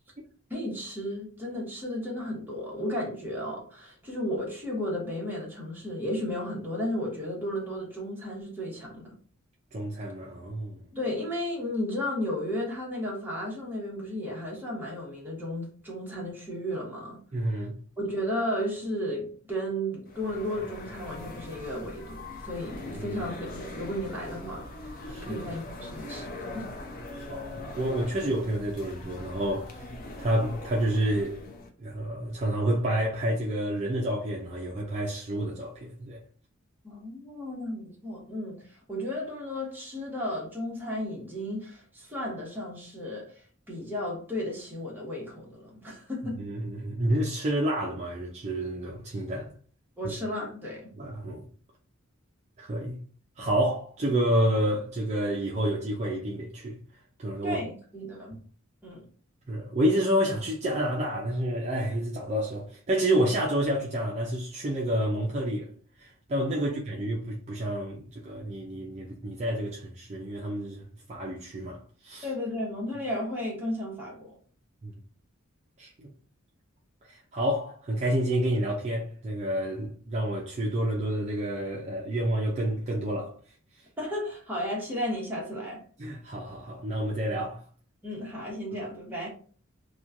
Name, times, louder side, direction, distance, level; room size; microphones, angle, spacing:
voice 1, 0.5-9.1 10.9-17.2 17.6-17.7 18.0-24.7 25.2-26.3 26.5-26.7 36.8-43.4 43.7-46.4 50.0-50.9 57.4-58.4 58.8-59.1 66.5-67.1 72.2-74.3 84.0-85.8 88.0-89.3, left 1 dB, 10° right, 0.9 m, -34 dB
voice 2, 9.7-10.8 17.3-17.8 22.9-23.0 25.1-25.5 27.1-29.8 30.2-31.4 31.8-36.2 46.4-49.5 50.0-50.1 51.0-51.4 52.6-53.0 53.4-56.8 57.2-57.6 59.5-65.7 66.0-72.2 74.8-74.9 75.8-76.1 77.1-83.3 86.0-87.6, right 1 dB, 35° right, 0.4 m, -29 dB
sound 1, 20.1-31.7, left 2 dB, 45° left, 0.5 m, -41 dB
2.9 x 2.2 x 2.4 m
head